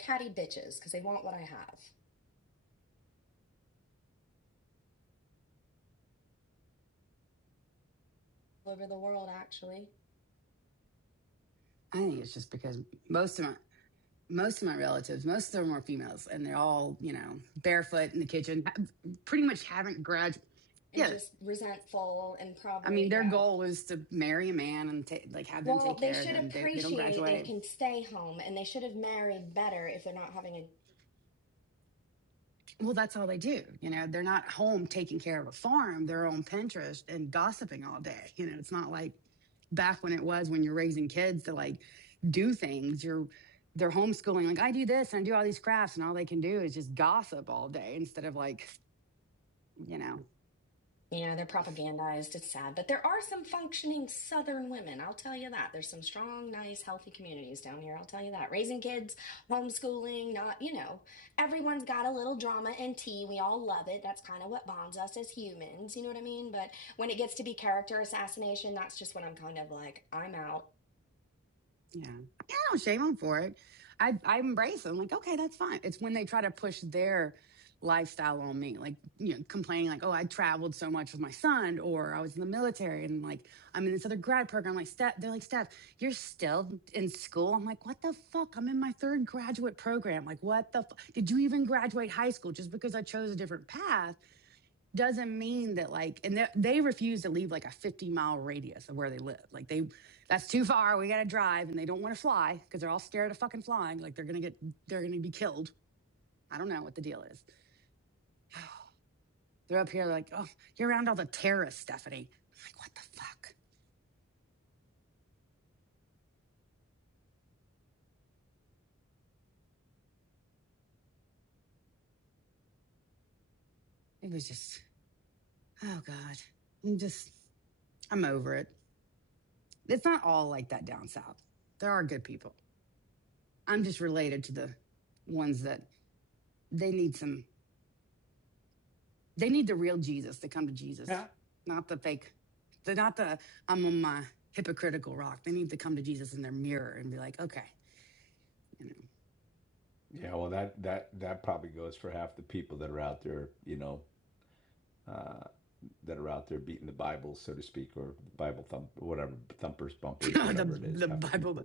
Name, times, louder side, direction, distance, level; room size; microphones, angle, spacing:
voice 1, 0.0-1.9 8.6-9.9 20.9-23.4 25.6-30.7 51.1-70.6, left 1 dB, 40° left, 1.3 m, -37 dB
voice 2, 11.9-13.6 14.3-20.4 21.0-21.2 22.8-27.5 32.8-39.1 39.7-48.8 49.8-50.2 71.9-77.3 77.8-94.1 94.9-105.7 106.5-107.4 108.5-108.9 109.7-112.3 112.6-113.5 124.2-124.8 125.8-126.5 126.8-127.3 128.1-128.7 129.9-131.3 131.8-132.5 133.7-134.7 135.3-135.8 136.7-137.4 139.4-141.1 141.7-142.3 142.9-147.7 148.8-148.9 160.2-161.6, right 5 dB, 45° right, 0.4 m, -33 dB
voice 3, 150.1-154.0 155.1-155.5 156.0-161.6, left 1 dB, 5° left, 0.6 m, -41 dB
16.0 x 7.0 x 3.9 m
head